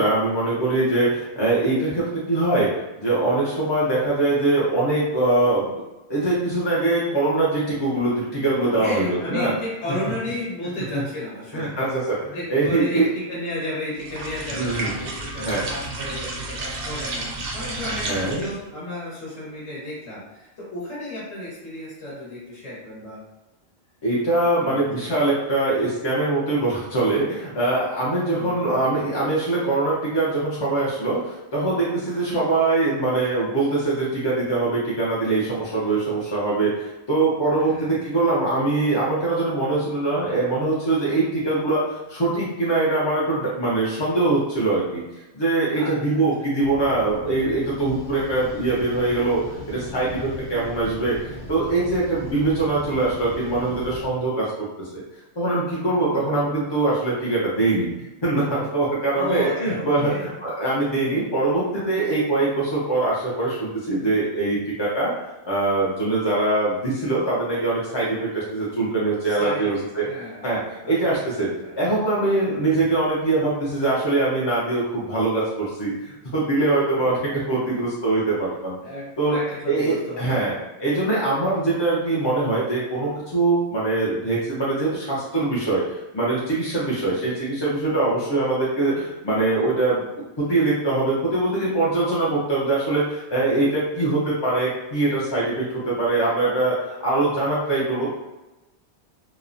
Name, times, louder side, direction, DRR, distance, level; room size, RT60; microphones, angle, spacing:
voice 1, 0.0-2.7 3.0-5.7 6.1-9.5 10.9-11.0 11.5-13.1 14.5-14.9 15.4-15.6 17.8-18.4 24.0-54.5 54.8-55.0 55.4-57.9 58.2-65.1 65.4-70.1 70.4-70.6 70.9-71.5 71.7-78.7 79.2-79.4 79.7-80.5 80.8-90.0 90.4-98.1, right 2 dB, 35° left, -7 dB, 0.4 m, -23 dB
voice 2, 8.8-11.7 12.3-23.2 24.6-25.1 28.3-28.8 37.6-37.9 45.7-46.2 50.5-50.9 55.6-56.2 59.1-60.2 69.2-70.6 70.8-71.2 71.6-71.7 77.0-77.9 78.8-80.6 86.9-87.3, left 1 dB, 85° left, -7 dB, 1.2 m, -33 dB
sound 1, 14.0-18.6, right 2 dB, 65° right, 0.7 m, -32 dB
sound 2, 46.6-54.1, equal, 65° left, 1.0 m, -38 dB
3.0 x 2.0 x 2.5 m, 1.1 s
omnidirectional pair, 1.1 m